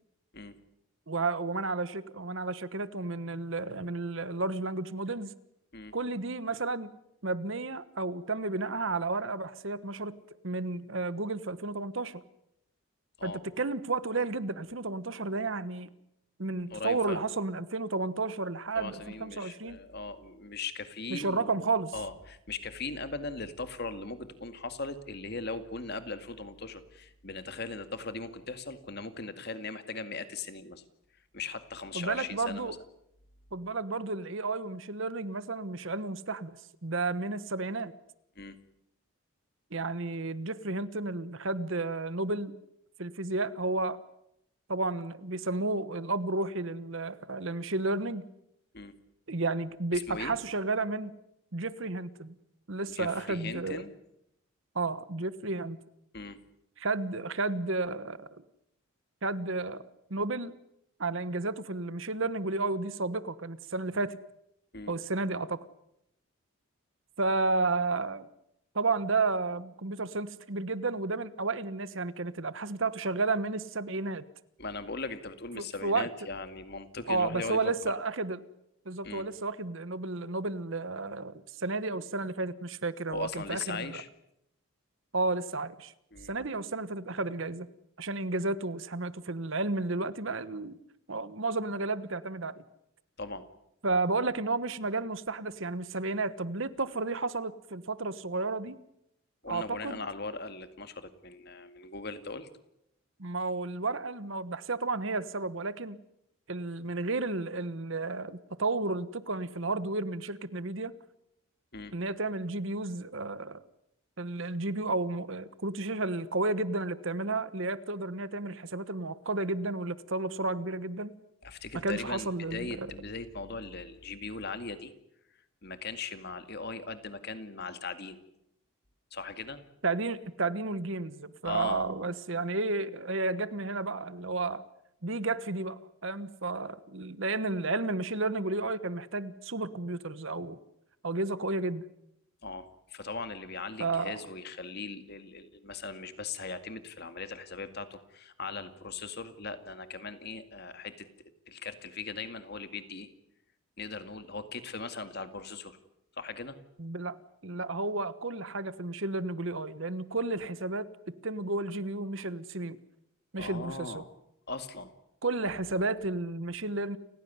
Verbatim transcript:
مم. وع- ومن على شك ومن على شاكلته من ال من اللارج لانجوج موديلز. مم. كل دي مثلا مبنيه او تم بنائها على ورقه بحثيه اتنشرت من آه، جوجل في ألفين وتمنتاشر. فانت اه بتتكلم في وقت قليل جدا. ألفين وتمنتاشر ده يعني من قريب التطور اللي فعلا. حصل من ألفين وتمنتاشر سبع لحد سنين مش ألفين وخمسة وعشرين اه مش مش كافيين. الرقم خالص. اه مش كافيين ابدا للطفره اللي ممكن تكون حصلت، اللي هي لو كنا قبل ألفين وتمنتاشر بنتخيل ان الطفره دي ممكن تحصل، كنا ممكن نتخيل ان هي محتاجه مئات السنين مثلا، مش حتى خد خمستاشر بالك عشرين سنه مثلا. برضو خد بالك برضو الاي اي والماشين ليرنينج مثلا مش علم مستحدث، ده من السبعينات. امم. يعني جيفري هينتون اللي خد آه، نوبل في الفيزياء، هو طبعا بيسموه الاب الروحي لل- للماشين ليرنينج. امم. يعني ب- اسمه ابحاثه مين؟ شغاله من جيفري هينتون. لسه جيفري اخد هينتن. اه جيفري هينتون امم. خد خد خد نوبل على انجازاته في الماشين ليرنينج والاي اي، ودي سابقه كانت السنه اللي فاتت او امم. السنه دي اعتقد. ف طبعا ده كمبيوتر ساينتست كبير جدا، وده من اوائل الناس. يعني كانت الابحاث بتاعته شغاله من السبعينات. ما انا بقول لك، انت بتقول من في, في السبعينات، وقت يعني منطقي اه الواحد بس يقعد هو لسه يفكر. اخد بالظبط. هو لسه امم. واخد نوبل نوبل آه، السنه دي او السنه اللي فاتت مش فاكر. هو هو كان اصلا في لسه اخر عايش؟ اه لسه عايش. السنه دي او السنه اللي فاتت اخد الجائزه عشان انجازاته واسهاماته في العلم اللي دلوقتي بقى ال- معظم المجالات بتعتمد عليه. طبعا. فبقول لك ان هو مش مجال مستحدث يعني من السبعينات. طب ليه الطفره دي حصلت في الفتره الصغيره دي؟ قلنا بناء اعتقد على الورقة اللي اتنشرت من من جوجل انت قلت. ما هو الورقه البحثيه طبعا هي السبب، ولكن ال- من غير ال- ال- التطور التقني في الهاردوير من شركه نفيديا امم. ان هي تعمل جي بي يوز. الجي بي يو او م- كروت الشاشه القويه جدا اللي بتعملها، اللي هي بتقدر ان هي تعمل الحسابات المعقده جدا واللي بتتطلب سرعه كبيره جدا، افتكر ما كانش تقريبا حصل بداية لل... بداية موضوع الجي بي يو العالية دي ما كانش مع الاي اي قد ما كان مع التعدين، صح كده؟ التعدين التعدين والجيمز. اه. فبس يعني ايه، هي جت من هنا بقى، اللي هو دي جت في دي بقى، فاهم؟ ف لان العلم الماشين ليرنينج والاي اي كان محتاج سوبر كمبيوترز او او اجهزه قويه جدا. اه فطبعا اللي بيعلي ف الجهاز ويخليه ال- ال- ال- مثلا مش بس هيعتمد في العمليات الحسابيه بتاعته على البروسيسور، لا ده انا كمان ايه، آه، حته الكارت الفيجا دايما هو اللي بيدي ايه، نقدر نقول هو الكتف مثلا بتاع البروسيسور، صح كده؟ لا لا، هو كل حاجه في الماشين ليرنينج والاي اي، لان كل الحسابات بتتم جوه الجي بي يو مش السي بي يو، مش البروسيسور. اه اصلا. كل حسابات الماشين ليرنينج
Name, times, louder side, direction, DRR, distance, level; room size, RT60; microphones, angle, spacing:
voice 1, 1.1-5.3 5.9-6.9 7.2-10.2 10.4-12.2 13.2-15.9 16.4-19.8 21.1-21.9 31.9-32.8 33.5-36.6 36.8-37.9 39.7-42.6 43.0-44.0 44.7-48.2 49.3-51.1 51.5-52.3 52.7-53.8 54.7-55.8 56.8-58.4 59.2-59.8 60.1-60.5 61.0-64.2 64.9-65.6 67.2-68.3 68.7-74.2 75.6-76.1 77.1-78.4 78.8-84.0 85.1-85.9 86.3-87.7 88.0-90.8 91.1-92.6 93.8-98.8 99.5-100.0 103.2-106.0 106.5-110.9 111.9-113.6 114.2-121.1 121.8-122.9 129.8-134.6 135.0-140.6 141.0-141.8 143.8-144.3 156.8-157.2 157.4-162.8 163.3-164.0 165.2-167.0, right 3 dB, 60° right, 15 dB, 1.2 m, -32 dB
voice 2, 16.7-17.2 18.8-21.5 21.9-30.8 31.3-32.8 38.4-38.6 48.7-48.9 49.9-50.4 52.9-53.9 56.1-56.4 64.7-64.9 74.6-77.7 79.0-79.2 83.1-84.1 86.1-86.3 93.2-93.5 99.4-102.5 111.7-111.9 121.4-124.9 125.6-128.2 129.1-129.6 131.4-131.9 142.4-151.1 151.5-153.1 153.8-155.8 156.2-156.6 163.4-164.1 164.5-164.9, left 3 dB, 50° left, 10 dB, 2.1 m, -39 dB
29.5 x 16.0 x 9.5 m, 0.80 s
head